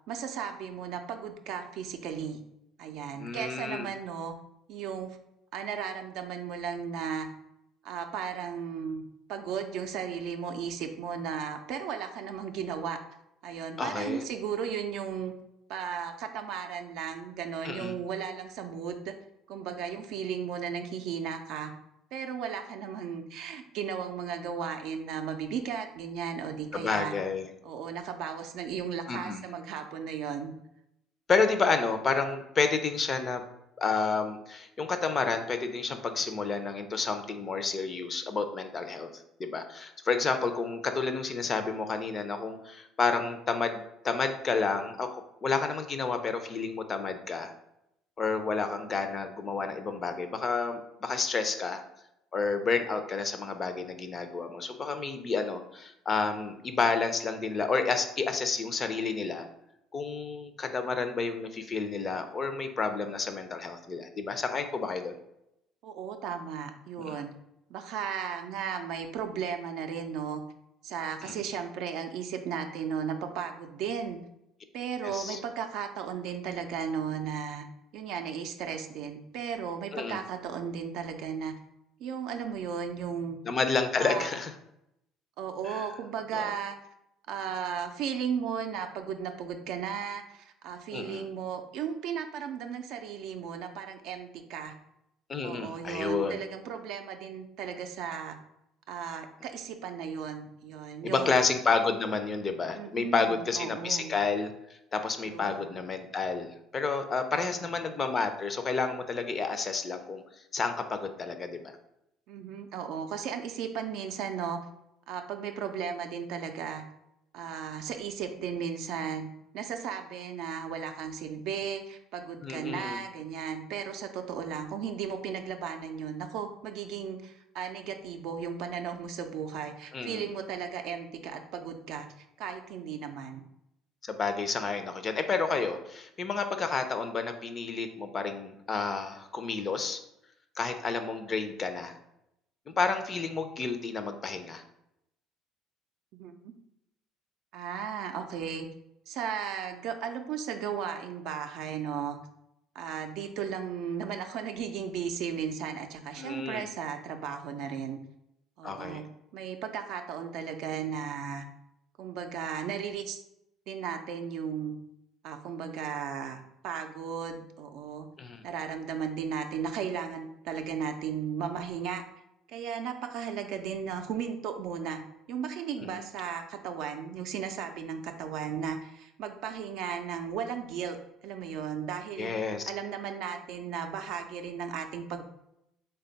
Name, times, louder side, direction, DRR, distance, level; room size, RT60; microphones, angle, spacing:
voice 1, 0.1-2.4 2.8-4.3 4.7-5.2 5.5-7.3 7.8-9.0 9.3-13.0 13.4-15.3 15.7-19.1 19.5-21.7 22.1-27.2 27.6-30.5 65.8-67.3 67.7-70.4 70.8-74.2 74.7-77.7 77.9-81.5 82.0-83.4 84.0-84.3 85.4-86.8 87.3-94.7 95.4-98.4 98.9-101.4 102.7-104.1 105.3-105.7 107.3-107.7 112.3-114.6 115.1-116.8 117.3-132.1 132.4-133.4 146.1-146.5 147.5-148.7 149.1-152.2 152.8-158.0 158.6-159.1 159.3-161.4 162.0-163.2 163.7-164.8 165.2-168.1 168.4-172.0 172.5-181.0 181.2-182.3 182.7-185.2, right 7 dB, 70° right, 6 dB, 0.4 m, -35 dB
voice 2, 3.2-3.9 13.8-14.2 17.6-18.0 26.7-27.5 29.1-29.5 31.3-33.4 33.8-47.5 48.2-51.8 52.3-59.5 59.9-65.1 67.1-67.2 71.2-71.5 75.0-75.4 79.9-80.2 83.5-84.5 85.6-85.9 86.3-86.5 90.9-91.3 95.3-96.5 101.0-110.2 110.5-111.8 122.4-123.0 129.9-130.3 134.0-140.0 140.6-142.0 142.7-144.6 156.2-156.7 158.6-159.0 168.2-168.4 175.8-176.0 182.2-182.7, left 4 dB, 40° left, 8 dB, 0.5 m, -30 dB
3.4 x 2.3 x 3.9 m, 0.82 s
supercardioid pair, 80°, 0 cm